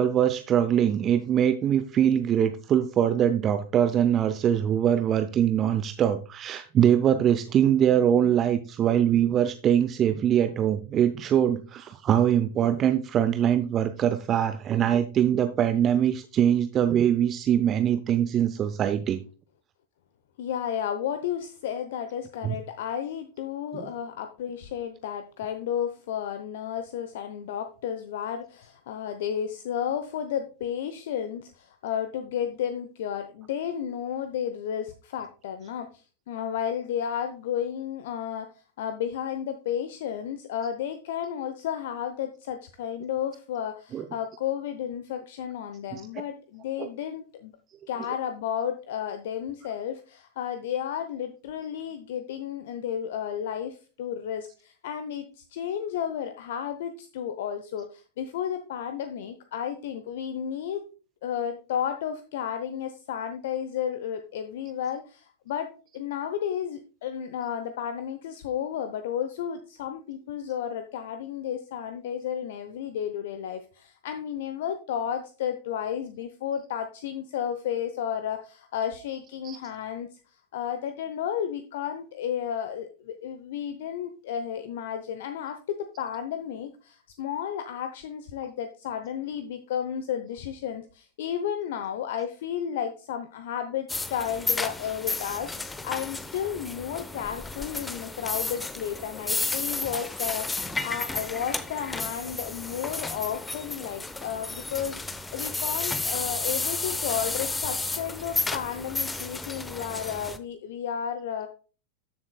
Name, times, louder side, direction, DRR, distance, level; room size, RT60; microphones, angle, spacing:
voice 1, 0.0-19.2 22.4-22.6 23.7-23.9 43.9-44.0 45.9-46.0 46.8-46.9 79.4-79.6, right 9 dB, 30° right, 10 dB, 0.6 m, -23 dB
voice 2, 20.4-47.5 47.9-60.9 61.2-111.5, left 9 dB, 55° left, 8 dB, 0.7 m, -32 dB
sound 1, 93.9-110.4, left 3 dB, 10° left, 0.8 m, -32 dB
13.0 x 7.2 x 2.3 m, 0.36 s
figure-of-eight pair, 90°, 0 cm